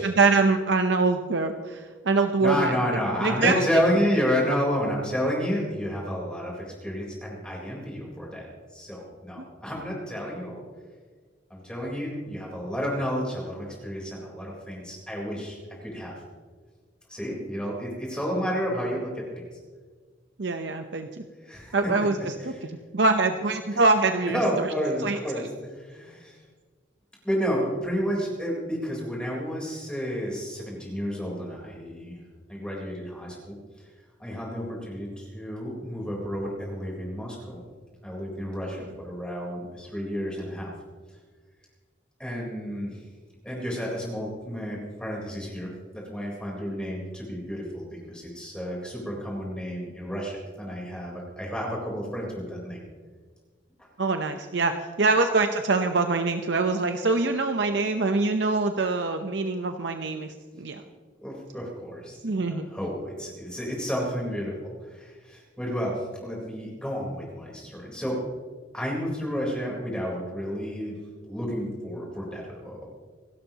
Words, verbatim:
that I'm an old girl, an old No, woman. no, no. I'm Like not that? telling you you're an old woman. I'm telling you you have a lot of experience, and I envy you for that. So no, I'm not telling you. I'm telling you you have a lot of knowledge, a lot of experience, and a lot of things I wish I could have. See, you know, it, it's all a matter of how you look at things. Yeah, yeah, thank you. I, I was just joking. Go ahead. Wait, go ahead with your Of story, course, of course. please. But no, pretty much uh, because when I was uh, seventeen years old and I, I graduated high school, I had the opportunity to move abroad and live in Moscow. I lived in Russia for around three years and a half. And and just a, a small uh, parenthesis here. That's why I find your name to be beautiful because it's a super common name in Russia, and I have a, I have a couple of friends with that name. Oh, nice. Yeah. Yeah, I was going to tell you about my name too. I was like, so you know my name. I mean, you know the meaning of my name is, yeah. Of, of course. Oh, it's it's it's something beautiful. But well, let me go on with my story. So I moved to Russia without really looking for for that.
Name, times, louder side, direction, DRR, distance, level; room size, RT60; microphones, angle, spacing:
voice 1, 0.0-2.7 3.2-3.6 20.4-21.2 21.7-22.5 22.9-24.7 25.0-25.2 38.7-38.9 54.0-60.8 62.2-62.6, right 3 dB, 70° right, 6 dB, 0.8 m, -24 dB
voice 2, 2.4-10.6 11.5-16.1 17.1-19.6 21.4-21.9 22.5-22.7 23.7-23.8 24.2-26.4 27.2-32.2 32.5-33.6 34.2-37.6 38.0-40.7 42.2-43.0 43.4-52.8 53.8-53.9 61.2-62.2 62.5-68.2 68.7-70.9 71.2-72.8, equal, 5° left, -3 dB, 3.9 m, -31 dB
28.0 x 12.5 x 2.9 m, 1.5 s
head